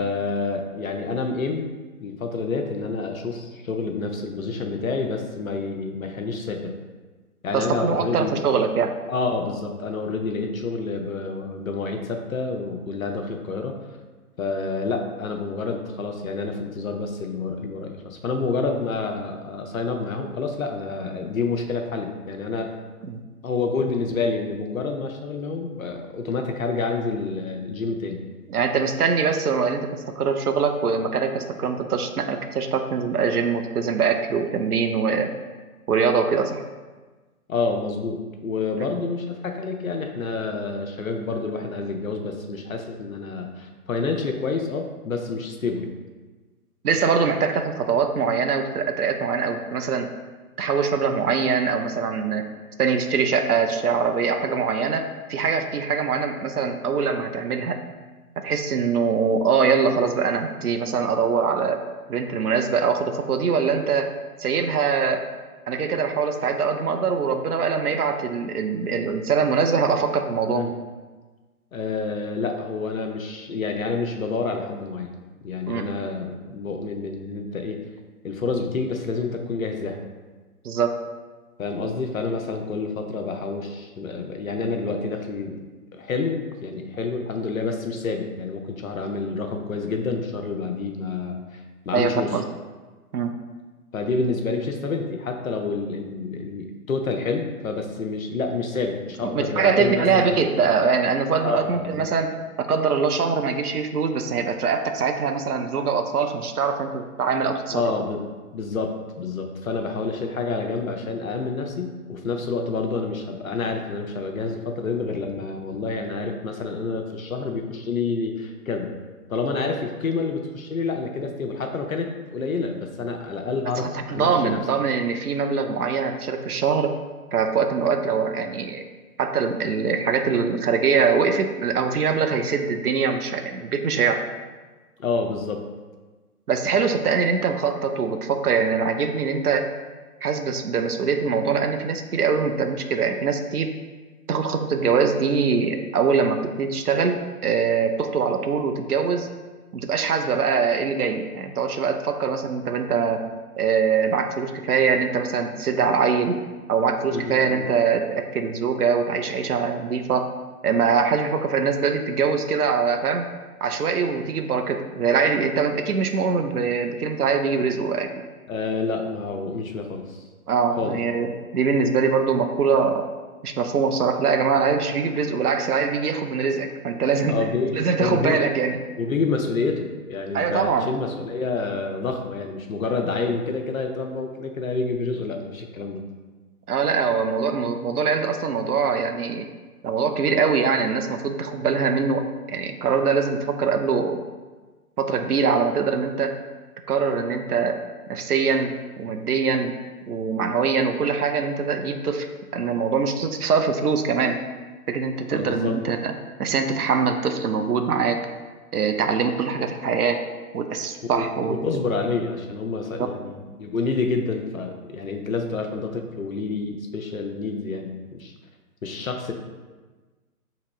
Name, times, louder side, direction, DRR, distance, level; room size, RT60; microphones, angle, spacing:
voice 1, 0.0-1.7 2.0-6.7 7.4-8.4 9.1-13.7 14.4-22.7 23.4-28.2 37.5-45.9 70.5-70.7 71.7-75.2 75.4-77.8 78.2-80.0 81.6-85.6 85.9-91.4 91.9-92.3 93.9-100.5 101.4-102.1 107.7-108.2 108.5-118.9 119.3-124.6 135.0-135.6 157.1-157.7 168.5-170.2 170.8-171.0 177.3-178.5 179.0-186.0 205.3-205.7 211.1-218.3 218.8-219.3, left 4 dB, 65° left, 4 dB, 0.6 m, -28 dB
voice 2, 7.5-8.9 23.1-23.2 28.5-29.9 30.2-35.3 35.9-36.6 46.8-50.1 50.6-52.5 52.8-57.8 58.4-61.8 62.1-64.1 64.4-65.2 65.7-70.6 75.7-75.9 80.6-81.0 91.9-92.4 93.1-93.3 99.3-102.3 102.6-107.9 123.8-126.9 127.3-128.8 129.2-134.2 136.5-139.7 140.2-143.7 144.3-149.3 149.7-153.2 153.6-156.4 156.7-160.3 160.6-163.2 163.6-168.1 170.5-173.0 173.4-177.4 177.7-178.8 180.3-180.9 186.7-189.5 189.8-194.2 195.0-196.3 196.9-197.8 198.1-199.7 200.1-202.3 202.5-204.4 204.9-206.1 206.4-208.2 208.7-210.2 210.5-211.6 213.0-213.1, right 5 dB, 75° right, 7 dB, 0.6 m, -23 dB
2.9 x 2.8 x 4.4 m, 1.3 s
figure-of-eight pair, 140°, 45 cm